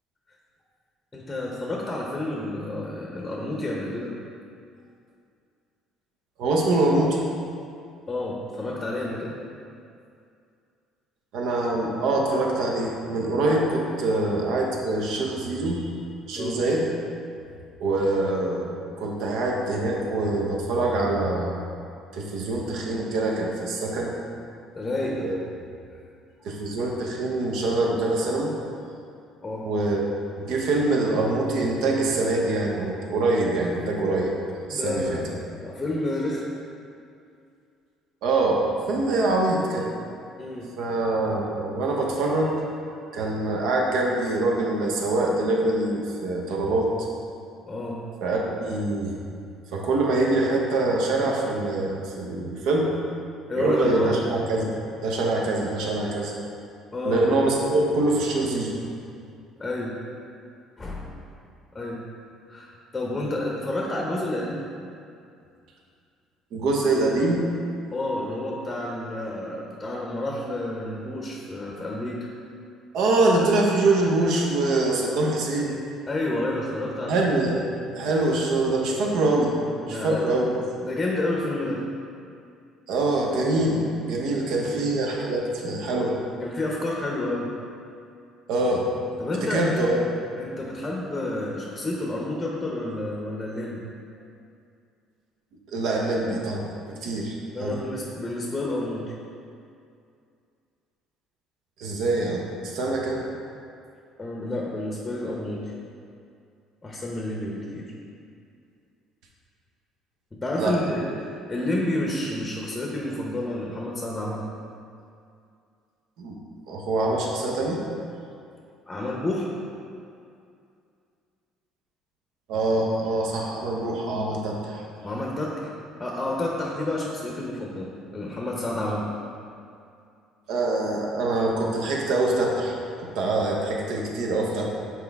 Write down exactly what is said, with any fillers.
انت اتفرجت على فيلم ال- آه، القرموطي قبل كده؟ هو اسمه القرموطي. اه، اتفرجت عليه قبل كده. انا اه اتفرجت عليه من قريب، كنت آه، قاعد في الشيخ زيزو، الشيخ اه. زايد، وكنت قاعد هناك وبتفرج على تلفزيون تخين كده، كان في السكن. رايق ده. تلفزيون التخين مشغل روتانا سينما، اه. وجه فيلم القرموطي انتاج السنة دي، يعني من قريب، يعني انتاج قريب ده السنة اللي فاتت. فيلم رخم. اه فيلم عبيط كده. امم. ف وانا بتفرج، كان قاعد جنبي راجل سواق دليفري في طلبات، اه. فقال لي، فكل ما يجي حتة شارع في ال- في الفيلم يقول يقول لك لي ده شارع القرموطي. كذا، ده شارع كذا، ده شارع كذا، اه. لأن هو مصور كله في الشيخ زيزو. ايوه. ايوه. طب وانت اتفرجت على الجزء القديم؟ الجزء القديم، اه، اللي هو بتاع ال... بتاع لما راح لبوش في... في امريكا. اه اللي طلع فيه جورج بوش وصدام حسين. ايوه، ايوه، اتفرجت عليه. حلو ده، حلو الشغل ده، مش فاكره أوي، مش لا، لا، فاكره أوي. ده جامد قوي الفيلم ده. اه جميل جميل، كان فيه حاجات حلوة. كان فيه افكار حلوه قوي. اه طب انت افتكرته اه. انت بتحب شخصيه القرموطي اكتر ولا ولا الليمبي؟ لا الليمبي طبعا بكتير انا أوي. بالنسبه بالنسبه لي القرموطي. ازاي يعني؟ استنى كده. أنا لا، بالنسبة لي القرموطي أحسن من الليمبي بكتير. أنت عارف إن لا الليمبي مش مش شخصيتي المفضلة اللي محمد سعد عملها. هو عمل شخصية تانية. عمل بوحة. اه اه صح، عمل بوحة، اه عمل تتح. وعمل تتح. أه أه تتح دي بقى شخصيتي المفضلة اللي محمد سعد عملها. آه انا كنت ضحكت قوي في تتح، كنت ضحكت كتير قوي في تتح.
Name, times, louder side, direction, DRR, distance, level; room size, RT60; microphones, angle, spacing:
voice 1, 1.1-4.1 8.1-9.4 16.4-16.6 24.7-25.3 29.4-29.7 34.7-36.4 40.4-40.7 47.7-48.0 53.5-54.1 56.9-57.2 59.6-60.0 60.8-61.0 61.7-62.0 62.5-64.7 67.9-72.3 76.1-77.4 79.9-80.3 80.8-81.8 84.6-84.8 86.4-87.5 89.2-89.6 90.4-93.8 97.5-99.1 104.2-105.7 106.8-107.9 110.3-111.1 111.5-114.5 118.9-119.5 125.0-125.7 126.0-129.1, left 1 dB, 20° left, -2 dB, 0.7 m, -30 dB
voice 2, 6.4-7.2 11.3-15.8 16.3-16.8 17.8-18.7 19.0-21.6 22.1-24.1 25.2-25.3 26.4-28.5 29.6-34.3 34.7-35.2 38.2-38.6 38.9-39.9 40.8-42.5 42.8-46.9 48.2-49.1 49.7-52.9 53.5-54.7 55.0-56.3 57.0-58.7 66.5-67.4 72.9-75.7 77.1-77.6 78.0-79.5 79.9-80.4 82.9-86.1 88.5-88.8 89.5-90.0 95.7-96.7 97.0-97.8 101.8-103.2 110.6-110.8 111.1-111.2 116.2-116.4 116.7-117.8 122.5-124.8 130.5-134.7, right 2 dB, 75° right, -1 dB, 0.9 m, -24 dB
6.1 x 4.4 x 3.5 m, 2.4 s
cardioid pair, 120°, 0 cm